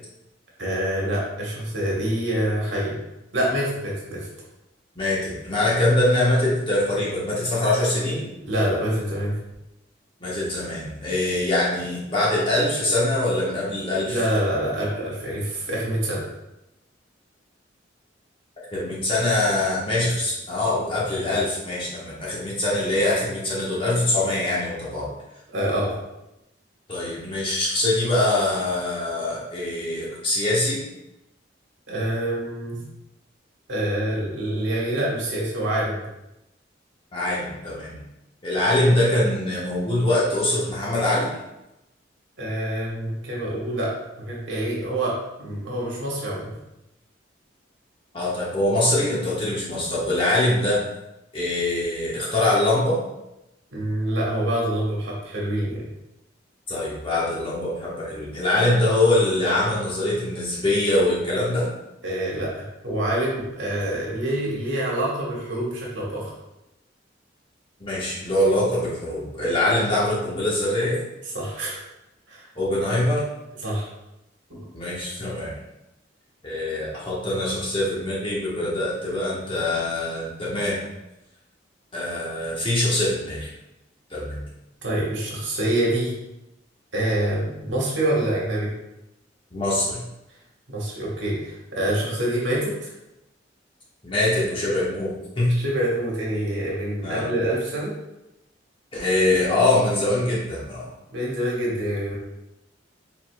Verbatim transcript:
آه لا، الشخصية دي آه، حية. لا، ماتت ماتت ماتت. ماتت، معنى الكلام ده انها ماتت قريبا، ماتت في اخر عشر سنين؟ لا لا، ماتت زمان. ماتت زمان إيه يعني، بعد الألف سنة ولا من قبل لا الألف؟ لا لا لا، قبل الألف، يعني في آخر مية سنة. آخر مية سنة. ماشي في الس- اه قبل الألف ماشي تمام، آخر مية سنة اللي هي آخر مية سنة دول ألف وتسعمية يعني وطبعا. اه اه. طيب ماشي، الشخصية دي بقى إيه، سياسي؟ أم، آه، يعني لا، مش سياسي، هو عالم. عالم تمام. العالم ده كان موجود وقت أسرة محمد علي؟ أم، كان موجود، لا ما كان- يعني هو هو مش مصري عموما. اه طيب هو مصري، انت قلت لي مش مصري، طب العالم ده إيه، اخترع اللمبة؟ أم، لا، هو بعد اللمبة بحب حلوين يعني. طيب بعد اللمبة بحبة حلوين، العالم ده هو اللي عمل نظرية النسبية والكلام ده؟ آه لا، هو عالم آه ليه ليه علاقة بالحروب بشكل أو بآخر. ماشي، له علاقة بالحروب، العالم ده عمل القنبلة الذرية؟ صح. اوبنهايمر؟ صح. ماشي تمام. إيه، احط انا شخصية في دماغي، بدأت بقى انت. تمام. آه في شخصية في دماغي. تمام. طيب، الشخصية دي آه مصري ولا أجنبي؟ مصري. مصري، أوكي. آه الشخصية دي ماتت. ماتت وشبه تموت. شبه تموت، يعني من قبل اه. الألف سنة. إيه، اه من زمان جدا اه. من زمان جدا يعني.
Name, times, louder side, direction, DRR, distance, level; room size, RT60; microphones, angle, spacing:
voice 1, 0.6-3.0 3.3-4.3 8.4-9.3 14.1-16.2 25.5-25.9 31.9-32.8 33.7-36.0 42.4-43.9 44.2-46.5 53.7-55.9 62.0-66.3 71.2-71.8 72.3-72.4 73.6-73.9 74.5-74.6 84.8-86.1 86.9-88.7 90.7-92.9 95.5-97.9 101.1-102.2, right 1 dB, 75° right, -4 dB, 1.4 m, -26 dB
voice 2, 4.9-8.3 10.2-14.2 18.7-25.1 26.9-30.8 37.1-37.9 38.4-41.3 48.1-50.8 51.3-53.0 56.7-61.7 67.8-71.0 72.6-73.3 74.7-75.5 76.4-80.8 81.9-83.5 84.1-84.4 89.5-90.0 94.0-95.5 97.0-97.3 98.9-100.9, left 1 dB, 30° left, -6 dB, 1.2 m, -23 dB
4.9 x 4.0 x 2.3 m, 0.92 s
head